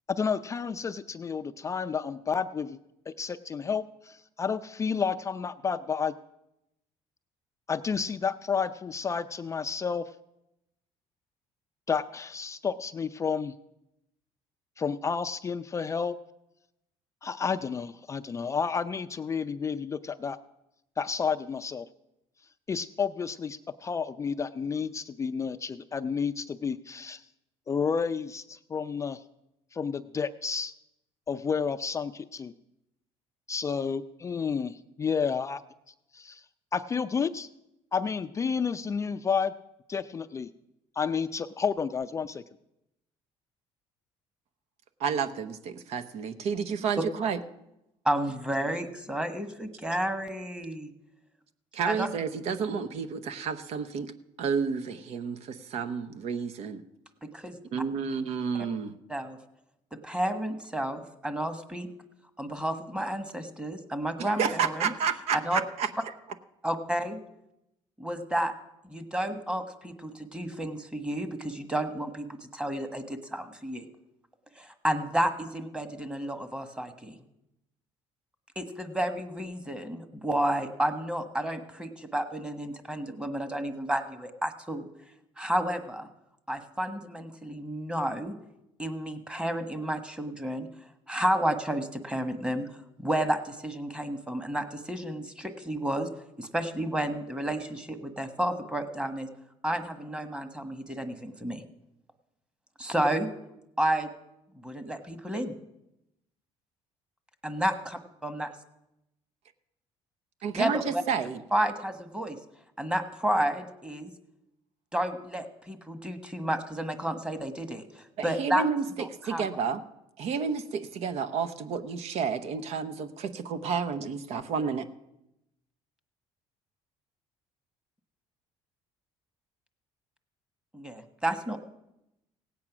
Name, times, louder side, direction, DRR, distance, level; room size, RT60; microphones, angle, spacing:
voice 1, 0.1-2.8 3.1-6.1 7.7-10.1 11.9-13.5 14.8-16.2 17.2-20.4 21.0-21.9 22.7-27.2 27.7-29.2 29.7-30.7 31.3-32.5 33.5-35.6 36.1-36.4 36.7-37.5 37.9-39.5 39.9-40.5 41.0-42.4, left 6 dB, 25° left, 9 dB, 0.4 m, -31 dB
voice 2, 45.0-47.4 51.7-54.1 54.4-56.8 57.7-58.9 64.2-65.9 110.4-111.4 118.2-118.8 119.2-119.8 120.2-124.9, right 6 dB, 65° right, 11 dB, 0.9 m, -30 dB
voice 3, 48.0-50.9 51.9-52.1 57.2-57.6 58.5-58.7 59.1-59.4 60.0-61.9 62.4-64.9 65.4-65.6 66.6-67.2 68.0-68.5 68.8-73.8 74.6-77.2 78.5-84.8 85.4-86.1 86.5-88.3 88.8-90.7 91.1-96.1 96.4-99.3 99.6-101.6 102.8-103.3 103.8-104.1 104.5-105.5 107.4-108.5 110.5-111.0 111.5-112.4 112.8-114.1 114.9-118.6 119.0-119.5 130.7-131.6, right 1 dB, 10° right, 9 dB, 1.3 m, -31 dB
17.0 x 8.6 x 6.0 m, 0.86 s
cardioid pair, 110°, 12 cm